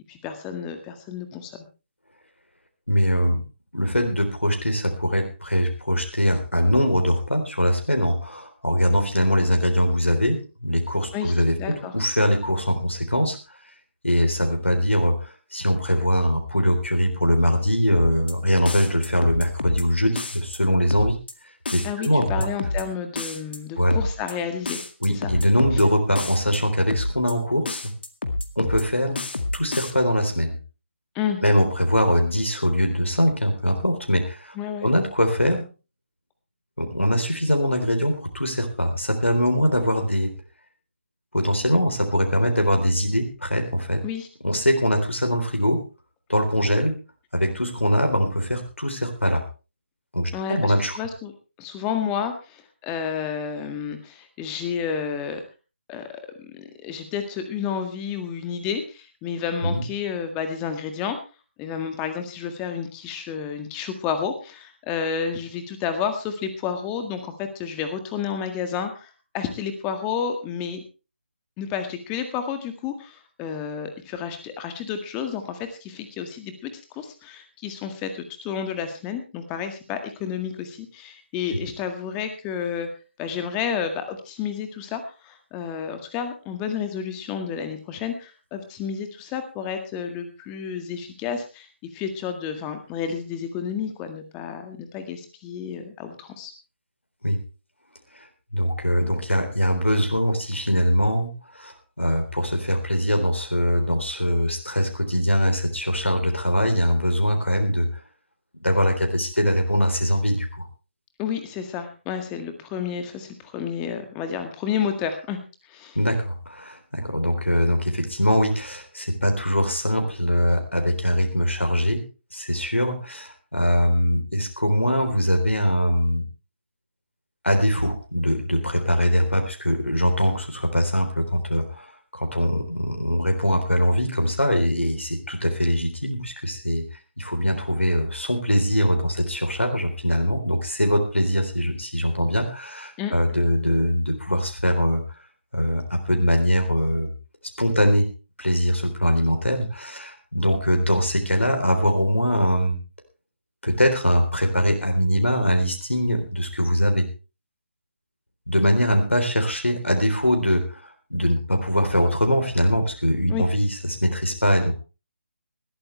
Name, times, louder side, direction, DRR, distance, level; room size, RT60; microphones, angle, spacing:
voice 1, 0.1-1.6 11.1-11.3 11.6-11.9 21.8-24.8 25.1-25.3 31.1-31.4 34.5-34.9 44.0-44.3 50.3-51.3 51.6-55.4 55.9-61.2 61.6-70.8 71.6-82.9 83.2-91.7 91.9-96.5 111.2-115.4 115.7-116.0 143.0-143.1 163.3-163.4, left 7 dB, 15° left, 7 dB, 1.8 m, -30 dB
voice 2, 2.9-3.4 3.7-13.4 14.0-21.2 21.4-22.5 23.8-24.0 25.0-27.8 28.6-29.2 29.5-30.6 31.4-34.6 34.8-35.7 36.8-40.3 41.3-44.0 44.4-45.8 46.3-47.0 47.3-49.4 50.1-51.0 59.6-59.9 97.2-97.4 98.1-98.3 98.5-108.0 108.6-110.7 116.0-122.1 122.3-126.2 127.4-136.8 137.2-145.2 145.5-147.1 147.6-148.1 148.4-152.8 153.6-157.1 158.5-164.7, equal, 80° left, 5 dB, 3.7 m, -22 dB
sound 1, 17.9-18.3 18.7-19.8 20.2-20.6 20.9-21.3 21.7-22.8 23.1-23.6 23.9-24.3 24.7-25.8 26.2-26.6 26.9-27.3 27.6-28.8 29.1-29.9, left 2 dB, 55° left, 2.0 m, -28 dB
20.0 x 13.5 x 3.3 m, 0.32 s
figure-of-eight pair, 150°, 7 cm